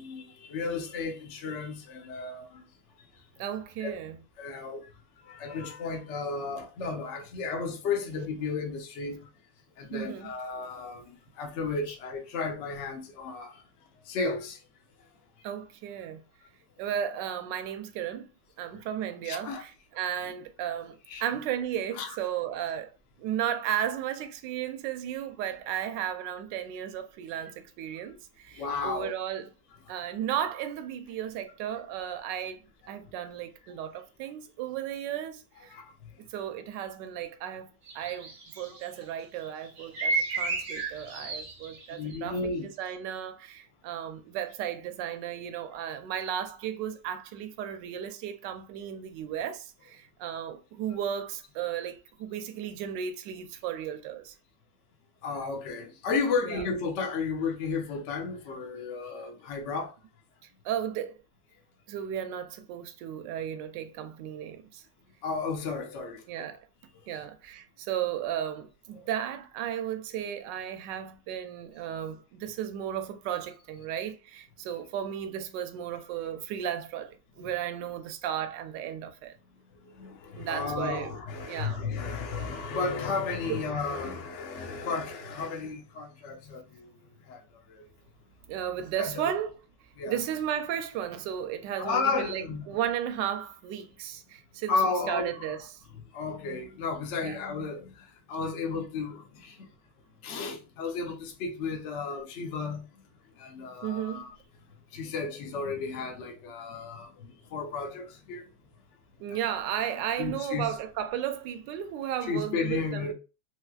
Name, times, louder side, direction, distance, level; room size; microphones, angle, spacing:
voice 1, 0.0-2.7 3.8-4.0 4.4-4.9 5.2-9.2 9.8-13.6 14.1-14.6 18.7-18.8 19.2-19.6 20.6-20.7 21.1-21.2 21.9-22.2 28.5-29.1 35.7-36.1 41.9-42.7 55.2-59.9 65.2-66.5 67.1-67.2 68.9-69.0 77.4-77.5 79.8-86.9 87.3-87.4 87.7-87.8 89.0-89.3 90.0-90.1 91.8-92.6 94.7-95.6 96.1-99.7 100.2-102.8 103.4-104.3 104.9-108.5 109.3-109.4 110.2-110.7 112.2-113.1, left 4 dB, 75° left, 0.6 m, -33 dB
voice 2, 3.4-4.2 9.8-10.3 15.4-16.2 16.8-18.3 18.6-22.9 23.2-29.5 29.9-32.6 32.9-35.8 36.3-37.7 37.9-54.3 56.4-56.6 60.6-61.1 61.9-64.8 66.3-66.6 67.1-79.3 80.3-81.1 81.5-81.8 83.5-83.6 88.5-89.5 90.1-95.6 97.2-97.4 103.8-104.3 109.2-113.1, right 10 dB, 75° right, 1.1 m, -34 dB
sound 1, 37.9-39.0 39.4-42.2, right 3 dB, 60° right, 0.8 m, -32 dB
3.2 x 3.1 x 2.3 m
omnidirectional pair, 2.2 m